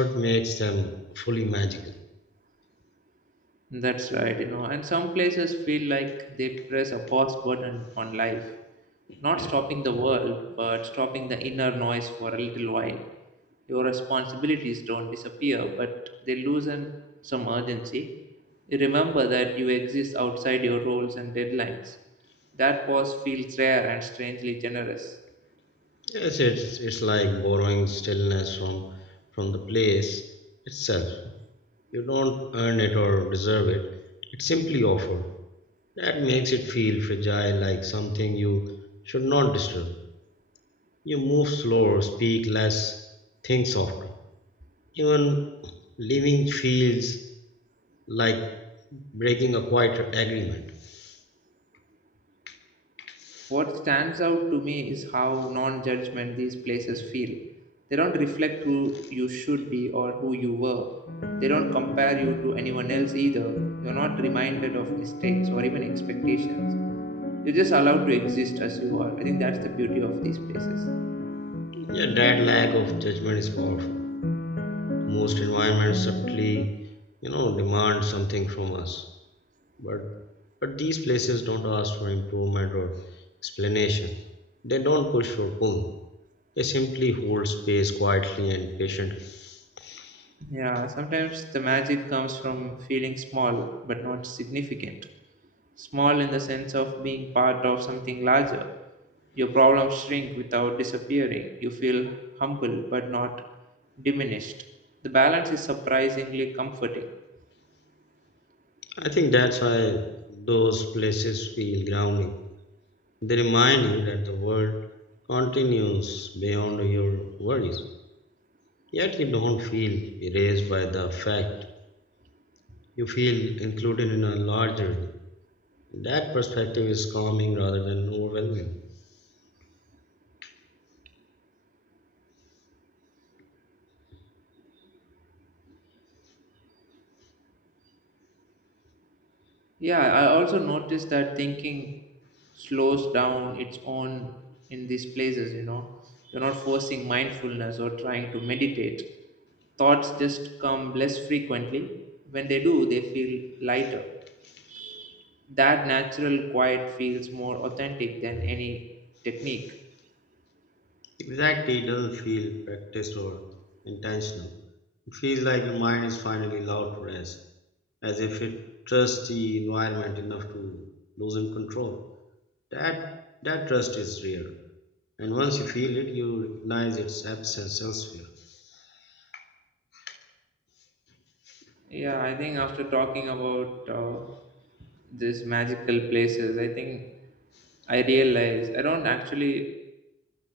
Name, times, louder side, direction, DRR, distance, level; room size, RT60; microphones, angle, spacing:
voice 1, 0.0-1.9 9.3-9.5 26.1-28.9 29.4-30.2 30.7-31.2 31.9-33.8 34.4-35.3 36.0-38.6 39.1-39.9 41.1-43.0 43.4-43.9 44.9-45.4 46.0-47.2 48.1-48.5 48.9-51.1 53.2-53.5 56.9-57.0 71.7-73.9 75.1-76.7 77.2-79.1 79.8-80.1 80.6-83.0 83.4-84.1 84.6-85.9 86.6-89.6 89.8-90.1 109.0-110.0 110.3-112.4 113.2-114.7 115.3-117.8 118.9-121.5 123.0-125.1 125.9-128.7 158.4-158.5 161.2-163.4 163.8-164.5 165.1-167.4 168.0-168.6 168.9-170.8 171.2-172.0 172.7-173.0 173.4-174.5 175.2-178.2 180.1-180.2, left 1 dB, 70° left, 10 dB, 3.8 m, -25 dB
voice 2, 3.7-8.5 9.2-13.0 13.7-15.9 16.3-16.9 17.2-18.1 18.7-22.0 22.5-25.2 53.5-57.4 57.9-60.9 61.4-66.6 67.4-70.8 90.4-95.0 95.8-98.7 99.4-103.4 104.0-104.5 105.0-107.0 139.8-141.9 142.6-144.3 144.7-145.9 146.3-148.9 149.8-151.9 152.3-154.1 154.7-155.1 155.5-158.8 159.2-159.6 181.9-184.3 185.1-187.0 187.9-189.6, right 2 dB, 45° right, 7 dB, 2.9 m, -26 dB
sound 1, 61.1-76.7, left 1 dB, 50° left, 2.0 m, -30 dB
25.0 x 24.0 x 8.6 m, 0.92 s
head